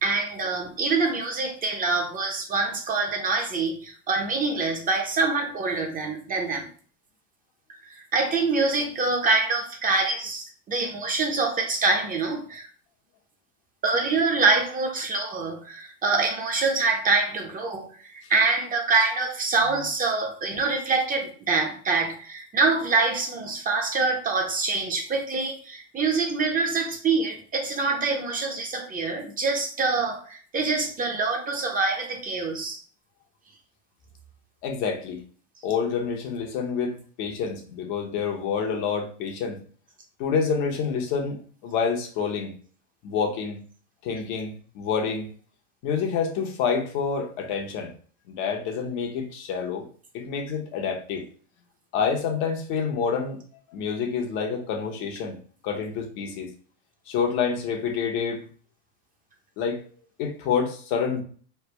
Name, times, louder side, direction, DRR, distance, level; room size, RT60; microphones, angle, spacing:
voice 1, 0.0-6.7 7.9-12.7 13.8-32.8, right 3 dB, 25° right, 2 dB, 0.7 m, -25 dB
voice 2, 34.6-35.2 35.6-39.6 40.2-42.5 43.0-43.6 44.0-45.3 45.8-47.9 48.3-49.8 50.1-51.3 51.9-53.4 53.7-55.4 55.6-56.5 57.1-58.4 59.6-59.8 60.2-61.2, left 6 dB, 65° left, 1 dB, 0.9 m, -28 dB
3.3 x 2.2 x 3.2 m, 0.43 s
supercardioid pair, 115°, 33 cm